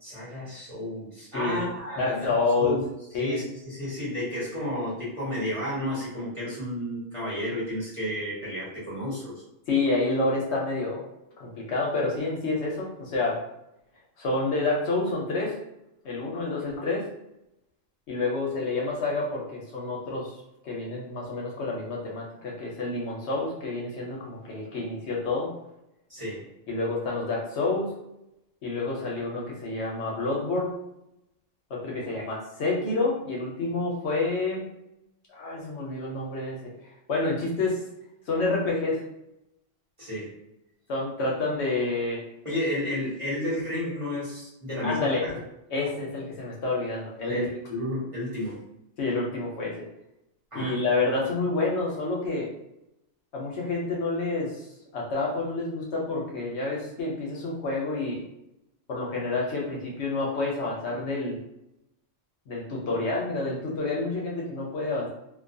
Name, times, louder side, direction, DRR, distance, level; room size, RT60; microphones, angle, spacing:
voice 1, 0.0-2.3 2.6-2.8 3.2-9.4 26.1-26.5 40.0-40.3 42.4-45.3 47.3-48.6 50.5-50.7, left 1 dB, 25° right, -8 dB, 1.0 m, -32 dB
voice 2, 2.0-2.8 3.1-3.4 9.7-11.1 11.4-13.4 14.2-15.5 16.0-17.0 18.1-20.4 20.6-25.5 26.7-27.9 28.6-30.7 31.7-34.7 35.3-37.8 38.3-39.0 40.9-42.2 44.8-45.2 45.7-47.5 49.0-49.7 50.5-52.5 53.3-58.2 58.9-61.4 62.5-65.1, left 3 dB, 65° left, -3 dB, 0.8 m, -28 dB
2.4 x 2.2 x 2.5 m, 0.86 s
omnidirectional pair, 1.3 m